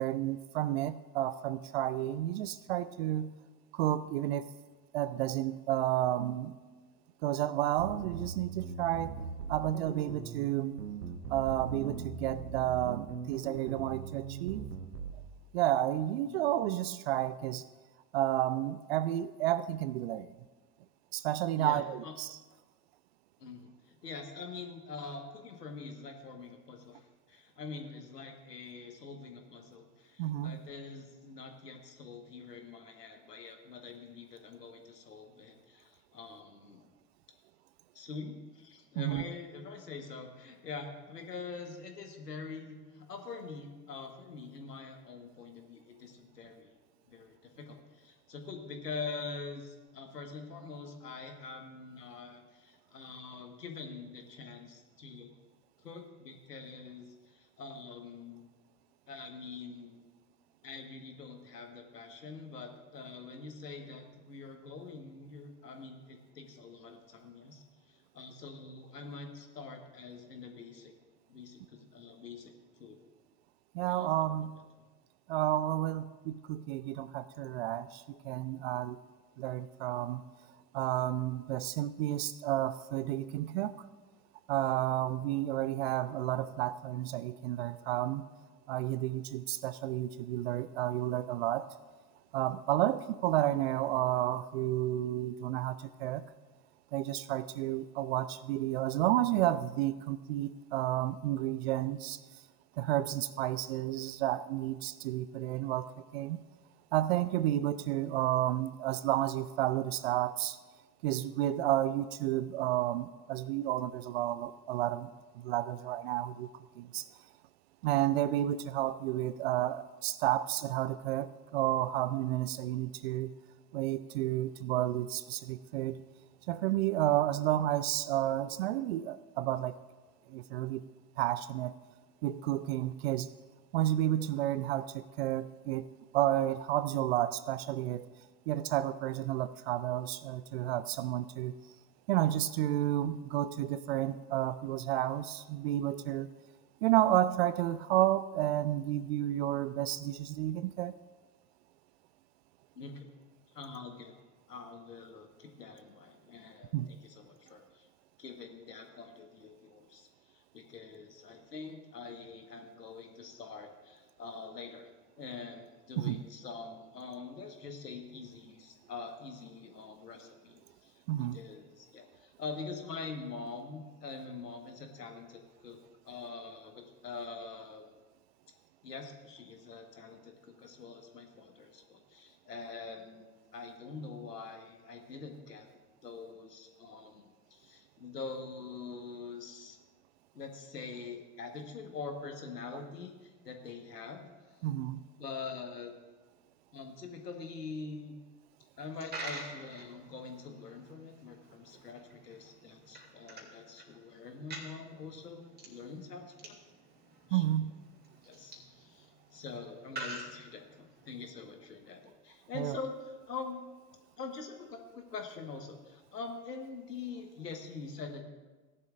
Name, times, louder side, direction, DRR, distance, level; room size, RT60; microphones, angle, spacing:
voice 1, 0.0-3.3 3.7-4.5 4.9-6.5 7.2-9.2 9.5-10.8 11.3-14.7 15.5-17.6 18.1-20.3 21.1-22.4 30.2-30.6 39.0-39.3 73.7-74.6 75.3-79.0 79.4-80.2 80.7-83.8 84.5-88.2 88.7-91.7 92.3-96.3 96.9-102.2 102.8-106.4 106.9-110.6 111.0-116.5 116.8-117.1 117.8-123.3 123.7-126.0 126.5-129.8 130.3-130.8 131.2-131.7 132.2-133.3 133.7-135.9 136.1-138.1 138.5-141.5 142.1-146.3 146.8-151.0 156.7-157.0 166.0-166.2 171.1-171.4 194.6-195.0 207.3-207.8 212.5-212.8, right 14 dB, 45° right, 17 dB, 0.4 m, -31 dB
sound 1, 7.8-15.2, right 6 dB, 80° right, 1.1 m, -40 dB
voice 2, 21.5-22.1 23.4-36.9 37.9-46.7 47.0-55.3 55.8-58.5 59.1-60.0 60.6-70.9 71.3-72.5 72.8-73.0 73.9-74.1 152.7-153.1 153.5-154.1 154.5-157.9 158.2-160.1 160.3-164.9 165.2-175.8 176.0-177.9 178.8-183.3 183.5-185.7 186.0-189.8 190.3-194.3 195.2-195.9 196.7-198.1 198.8-206.6 207.3-207.4 208.2-213.6 214.2-218.2, left 4 dB, 75° left, 4 dB, 1.6 m, -45 dB
Coin (dropping), 198.8-211.1, right 2 dB, 20° right, 2.5 m, -48 dB
17.5 x 11.0 x 2.5 m, 1.3 s
figure-of-eight pair, 80°, 48 cm